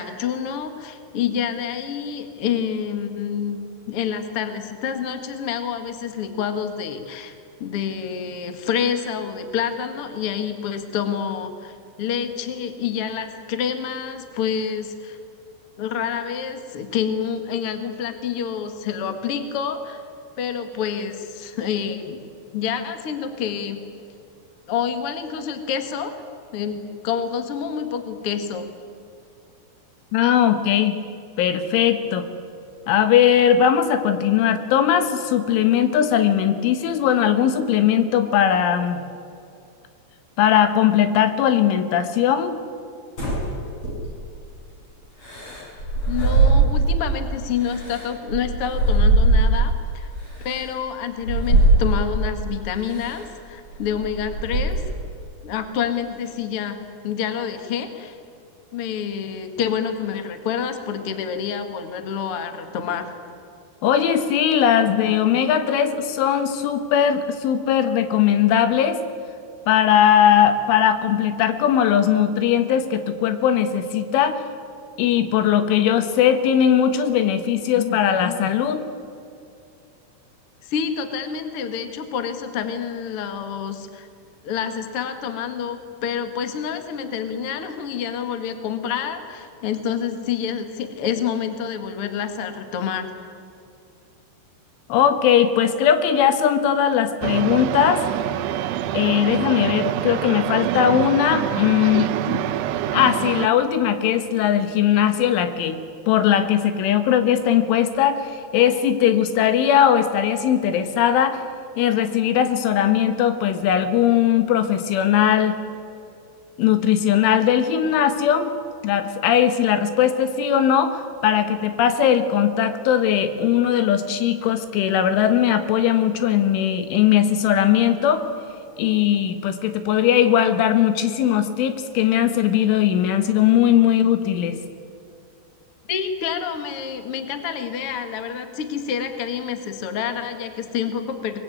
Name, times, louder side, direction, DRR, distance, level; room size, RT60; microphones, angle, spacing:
voice 1, 0.0-3.6 3.9-15.2 15.8-20.0 20.4-22.2 22.5-23.8 24.7-26.1 26.5-28.7 46.0-50.1 50.4-54.8 55.4-58.2 58.7-63.1 80.6-84.1 84.4-93.1 135.9-141.4, left 7 dB, 50° left, 7 dB, 1.7 m, -28 dB
voice 2, 30.1-31.0 31.4-32.3 32.9-39.0 40.4-42.6 63.8-69.0 69.7-74.4 75.0-78.9 94.9-98.1 98.9-102.4 102.9-105.8 106.1-111.4 111.8-115.5 116.6-118.6 118.8-128.2 128.8-134.6, left 9 dB, 85° left, 9 dB, 3.9 m, -19 dB
Scared Breathing, 43.2-44.4 45.2-47.1 47.6-49.8 50.5-50.6 51.2-52.3 52.9-53.2 53.6-55.0, right 2 dB, 35° left, 7.5 m, -20 dB
sound 1, 97.2-103.5, right 12 dB, 75° right, 2.7 m, -25 dB
23.5 x 22.0 x 9.3 m, 2.5 s
omnidirectional pair, 5.4 m